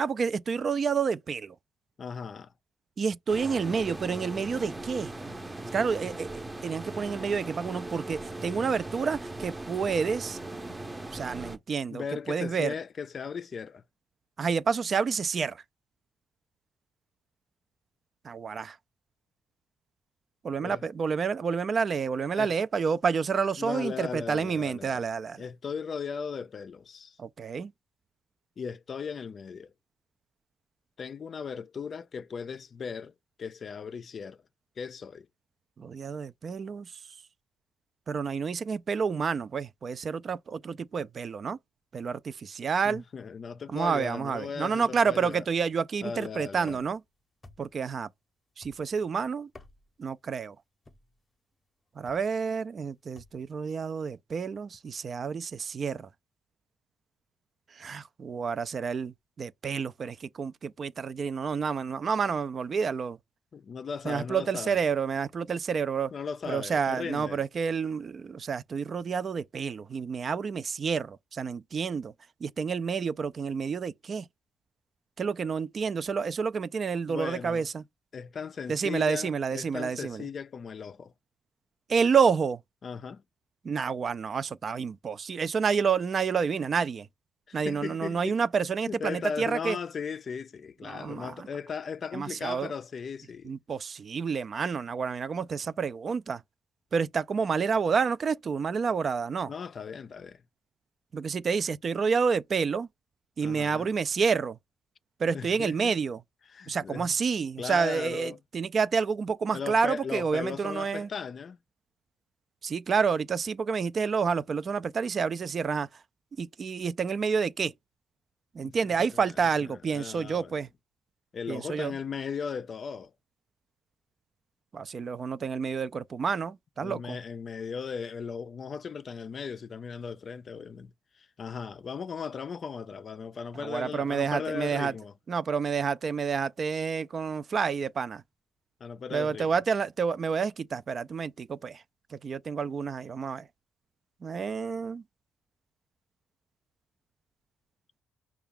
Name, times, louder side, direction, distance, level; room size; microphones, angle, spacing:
voice 1, 0.0-1.6 3.0-5.1 5.7-10.4 11.1-12.7 14.4-15.6 18.2-18.8 20.4-25.4 27.2-27.7 35.8-36.9 38.1-41.6 41.9-43.0 43.7-47.0 47.6-48.1 48.6-49.5 50.0-50.6 52.0-56.1 57.8-63.2 64.0-66.1 66.5-72.1 72.4-74.3 75.2-77.8 78.7-80.2 81.9-82.6 83.6-87.1 87.5-89.8 90.8-91.5 92.1-92.7 93.4-96.4 96.9-99.5 101.1-102.9 103.4-104.6 105.2-106.2 106.7-111.1 112.6-115.9 116.4-117.7 118.5-120.7 121.5-121.9 124.7-127.2 133.6-134.9 135.3-138.2 139.1-141.8 142.1-143.5 144.2-145.0, right 6 dB, 45° right, 0.3 m, -29 dB
voice 2, 2.0-2.5 11.9-13.8 20.6-20.8 22.4-22.5 23.6-25.0 25.4-27.2 28.6-29.7 31.0-33.1 33.4-34.4 34.8-35.3 42.8-45.4 46.0-46.8 63.5-64.8 66.1-67.4 77.1-77.7 78.1-81.1 82.8-83.2 87.5-88.4 88.9-93.5 99.5-100.4 103.4-103.9 105.3-105.9 106.5-107.2 107.6-108.4 109.5-111.6 118.6-119.3 119.6-120.6 121.3-123.1 126.8-135.1 138.8-139.5, left 6 dB, 45° left, 0.3 m, -37 dB
sound 1, 3.3-11.6, right 2 dB, 15° right, 0.6 m, -39 dB
sound 2, 46.6-47.1 47.4-47.9 48.6-49.1 49.4-50.1 50.8-51.2 52.1-52.3 53.2-53.5, left 3 dB, 25° left, 0.7 m, -53 dB
5.6 x 2.3 x 3.5 m
cardioid pair, 90°, 0 cm